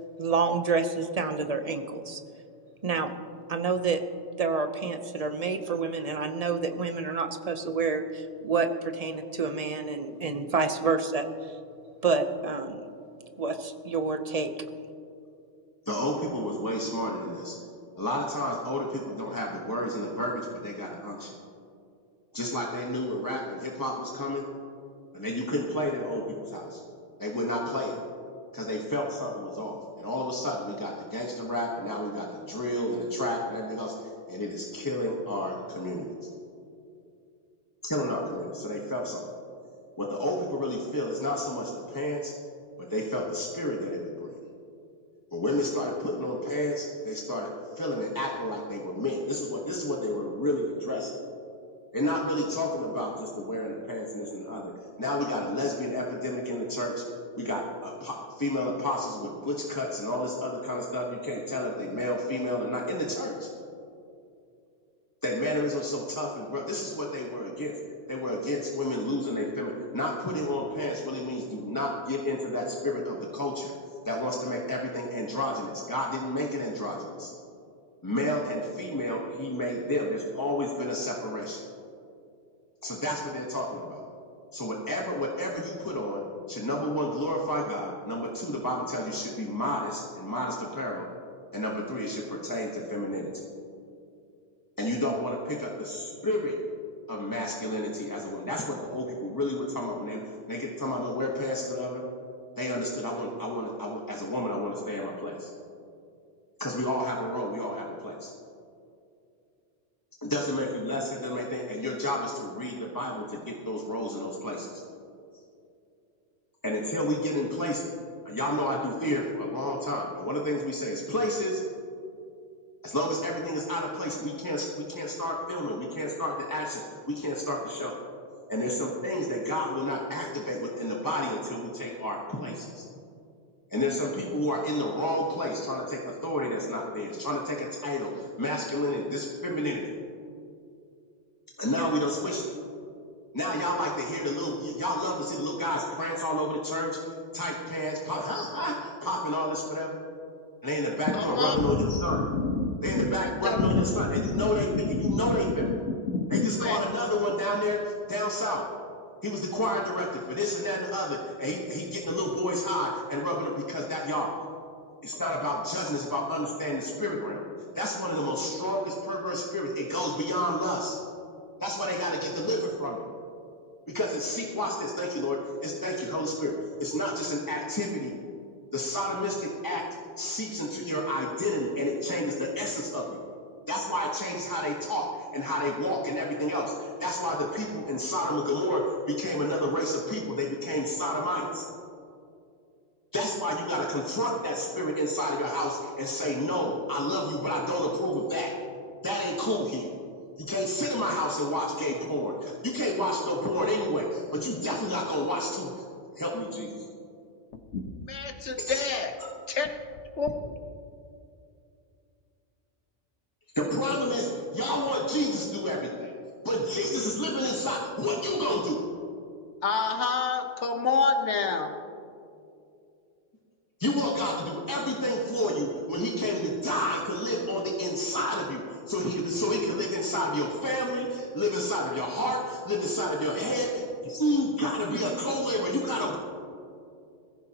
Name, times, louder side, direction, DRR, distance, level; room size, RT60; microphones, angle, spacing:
voice 1, 0.2-2.2 2.8-3.1 3.5-4.0 4.4-11.3 12.0-12.8 13.4-14.5, right 4 dB, 35° right, 8 dB, 0.8 m, -28 dB
voice 2, 15.9-17.6 18.0-21.3 22.3-24.4 25.1-26.8 27.2-28.0 28.5-33.9 34.3-36.1 37.8-39.2 40.0-42.3 42.8-44.4 45.3-51.1 51.9-54.7 55.0-57.0 57.4-63.5 65.2-67.7 68.1-73.7 74.0-77.3 78.0-81.6 82.8-84.0 84.5-86.2 86.5-91.1 91.5-93.3 94.8-96.6 97.1-100.2 100.5-102.0 102.6-105.5 106.6-108.3 110.2-114.8 116.6-117.8 118.2-121.6 122.8-128.0 128.5-132.8 133.7-139.9 141.6-142.4 143.3-150.0 150.6-152.2 152.8-155.7 156.3-158.7 159.2-164.3 165.0-167.4 167.7-171.0 171.6-173.0 173.9-178.1 178.7-179.8 180.2-183.2 183.7-191.7 193.1-198.5 199.0-199.9 200.4-205.8 206.1-206.9 208.7-208.8 209.2-209.3 213.5-216.1 216.4-218.8 223.8-236.2, left 1 dB, 20° left, -2 dB, 1.1 m, -30 dB
voice 3, 151.1-153.8 154.3-156.8 207.7-207.8 208.1-209.1 209.5-209.7 210.2-210.5 219.6-221.7, left 4 dB, 75° left, 6 dB, 1.4 m, -28 dB
21.5 x 15.0 x 2.9 m, 2.5 s
omnidirectional pair, 1.2 m